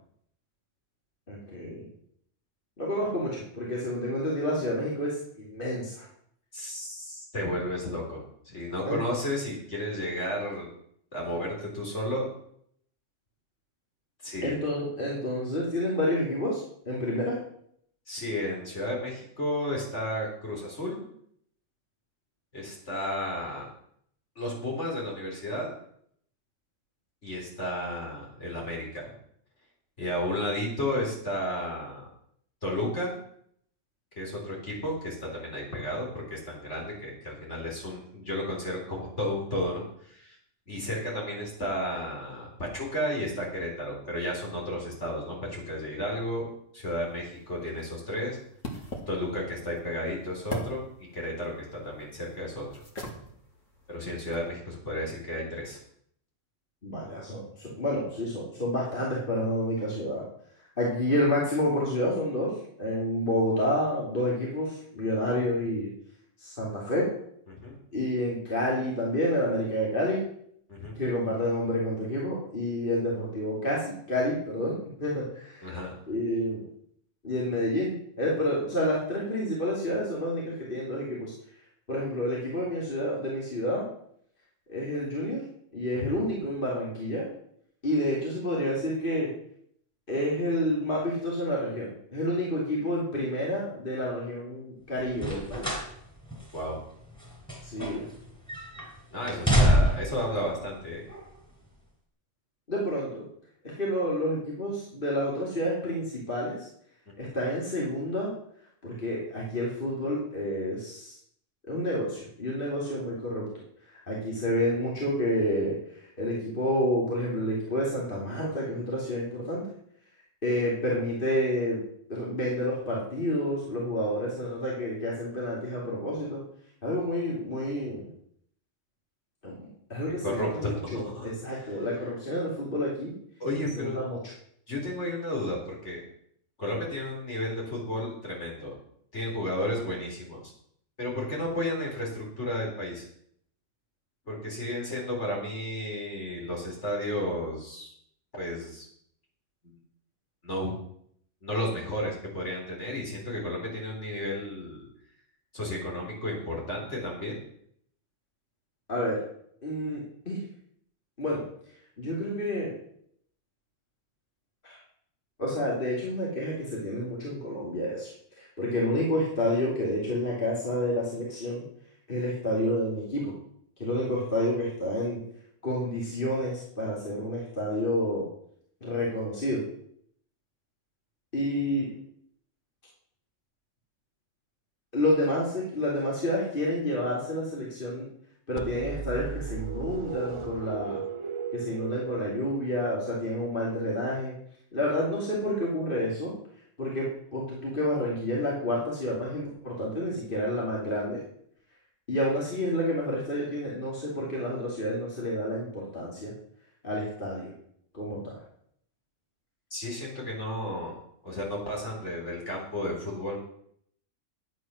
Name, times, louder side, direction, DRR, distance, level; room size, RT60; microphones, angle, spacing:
voice 1, 1.3-1.9 2.8-6.1 8.9-9.0 14.4-17.4 56.8-60.2 60.8-62.5 62.8-65.9 66.4-67.1 67.9-70.2 71.0-75.7 76.1-76.6 77.2-81.3 81.9-83.9 84.7-85.4 85.7-87.3 87.8-89.3 90.1-95.7 97.6-98.1 102.7-103.2 103.6-106.6 107.2-108.3 108.8-111.2 111.7-113.4 113.9-119.6 120.4-121.8 122.1-126.4 126.8-128.1 129.4-133.1 133.8-134.2 158.9-159.2 159.6-160.4 161.2-161.4 162.0-162.8 164.6-164.8 165.4-168.1 168.4-171.6 172.1-173.3 173.8-175.2 175.6-178.3 178.8-179.6 181.3-181.9 184.9-188.1 188.5-191.0 191.5-194.3 194.7-196.3 196.8-201.2 202.1-206.3 206.8-207.5 207.9-208.4, left 1 dB, 45° left, -5 dB, 2.9 m, -29 dB
voice 2, 6.5-10.7 11.1-12.3 14.2-14.5 18.1-21.0 22.5-23.7 24.4-25.7 27.2-29.1 30.0-32.1 32.6-33.1 34.2-40.4 40.7-46.5 46.7-48.4 49.1-50.8 51.1-52.8 53.9-55.8 67.5-67.8 70.7-71.0 75.6-75.9 85.9-86.2 96.5-96.8 99.1-101.1 107.2-107.3 130.2-131.7 133.4-134.0 134.7-136.0 136.6-138.7 139.1-140.4 141.0-143.0 144.3-147.9 148.3-148.8 150.4-150.7 151.4-154.9 155.5-157.4 209.7-211.0 211.2-213.4, left 1 dB, 65° left, -2 dB, 4.4 m, -33 dB
sound 1, 46.8-54.5, left 1 dB, 85° left, 2.3 m, -43 dB
sound 2, 95.1-95.9 96.3-96.4 97.2-98.2 98.5-98.9 99.3-100.2 101.1-101.2, equal, 5° left, 3.8 m, -25 dB
sound 3, 188.6-193.3, right 6 dB, 40° right, 0.4 m, -36 dB
11.5 x 9.0 x 6.3 m, 0.67 s
omnidirectional pair, 1.3 m